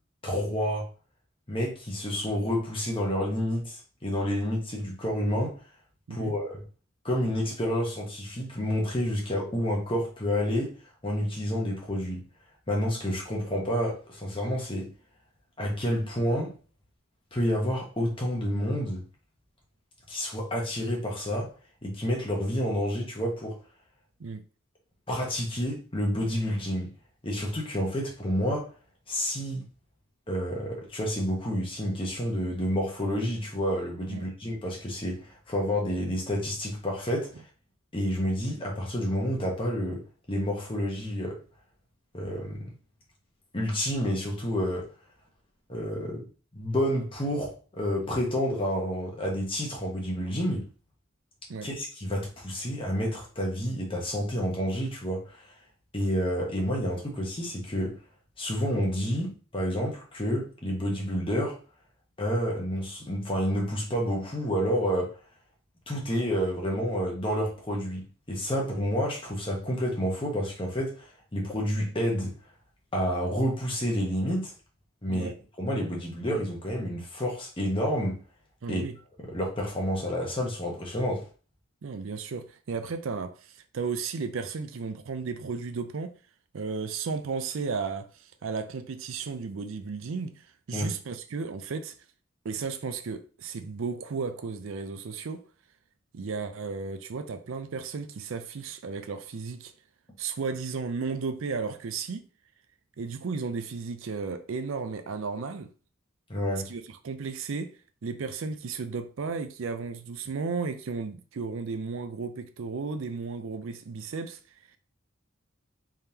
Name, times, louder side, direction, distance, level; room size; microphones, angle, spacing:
voice 1, 0.2-0.9 1.5-5.6 6.1-6.6 7.0-10.7 11.0-12.2 12.7-14.9 15.6-16.5 17.3-19.0 20.1-21.5 21.8-23.6 25.1-26.9 27.2-28.7 29.1-29.6 30.3-37.3 37.9-40.0 40.3-41.4 42.1-42.7 43.5-44.9 45.7-46.3 46.5-50.7 51.6-55.5 55.9-58.0 58.4-61.6 62.2-65.1 65.9-72.3 72.9-74.5 75.0-75.3 75.6-78.2 78.7-78.8 79.3-81.3 90.7-90.9 106.3-106.7, equal, 25° left, 1.1 m, -29 dB
voice 2, 78.6-79.0 81.8-86.2 86.5-91.9 92.4-95.4 96.1-99.7 100.2-102.3 103.0-105.7 106.7-114.4, right 4 dB, 70° right, 0.4 m, -34 dB
3.6 x 3.3 x 2.8 m
head